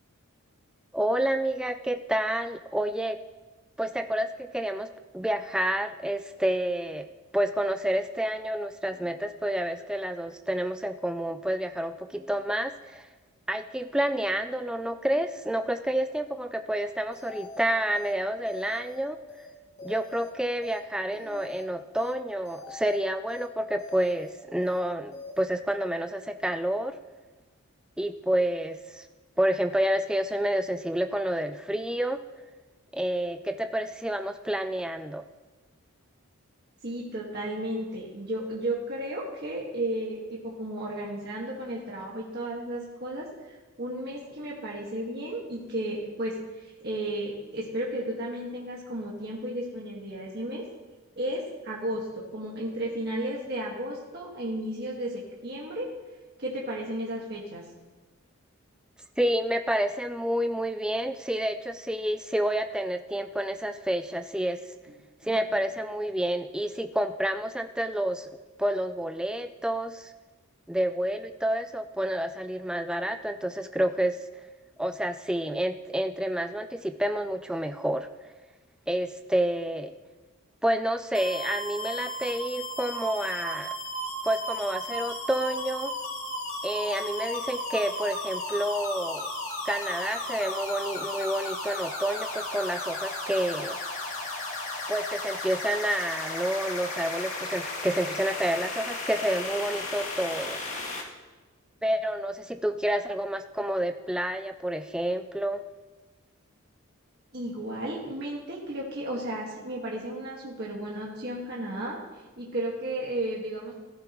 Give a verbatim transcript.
Hola amiga, ¿qué tal? Oye, pues te acuerdas que queríamos viajar, este, pues conocer este año nuestras metas, pues ya ves que las dos tenemos en común, pues viajar un poquito más. Hay que ir planeándolo, ¿no crees? ¿No crees que hayas tiempo? Porque pues ya estamos ahorita a mediados del año. Yo creo que viajar en, o- en otoño sería bueno porque pues no, pues es cuando menos hace calor. Y pues, por ejemplo, ya ves que yo soy medio sensible con lo del frío. Eh, ¿qué te parece si vamos planeando? Sí, totalmente. Yo, yo creo que, eh, tipo, como organizando con el trabajo y todas esas cosas, un mes que me parece bien y que, pues, eh, espero que tú también tengas como tiempo y disponibilidad ese mes, es agosto, como entre finales de agosto e inicios de septiembre. ¿Qué te parecen esas fechas? Sí, me parece muy, muy bien. Sí, de hecho, sí, sí voy a tener tiempo en esas fechas. Sí es, sí me parece muy bien. Y si compramos antes los, pues los boletos de vuelo y todo eso, pues nos va a salir más barato. Entonces creo que es, o sea, sí, en- entre más lo anticipemos, mucho mejor. Este, pues no sé, a mí me late ir como a, pues como va a ser otoño, eh, a mí me dicen que, por ejemplo, Canadá se ve muy boni- muy bonito en otoño, pues por las hojas que, pues que se empiezan a, no, los árboles que se, que se empiezan a caer las hojas, que se ve muy bonito todo. Pero no sé si tú quieras algo más como de playa, por ejemplo. Igualmente, creo que, o sea, sí, me parece una súper buena opción Canadá y creo que, eh, digamos,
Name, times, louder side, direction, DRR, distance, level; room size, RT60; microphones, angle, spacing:
voice 1, 0.9-3.2 3.8-7.1 7.3-13.1 13.5-19.2 19.8-27.0 28.0-29.1 29.4-32.2 32.9-35.3 59.2-64.7 65.2-68.3 68.6-70.1 70.7-74.2 74.8-78.1 78.9-79.9 80.6-83.8 84.2-85.9 86.6-89.3 89.7-93.8 94.9-100.8 101.8-105.6, right 1 dB, 5° right, 8 dB, 0.3 m, -29 dB
sound 1, 17.1-17.6 17.9-18.1 18.4-19.0 19.3-19.5 19.8-20.3 20.6-20.8 21.1-21.6 21.9-22.1 22.4-23.0 23.3-23.5 23.8-24.3 24.6-24.8 25.1-25.4, left 3 dB, 30° left, 1.8 m, -44 dB
voice 2, 36.8-50.6 51.1-55.9 56.4-57.6 65.2-65.4 107.3-113.7, right 1 dB, 45° right, -4 dB, 1.7 m, -34 dB
sound 2, 81.1-101.0, left 1 dB, 65° left, 2.5 m, -35 dB
15.5 x 14.5 x 3.0 m, 1.2 s
head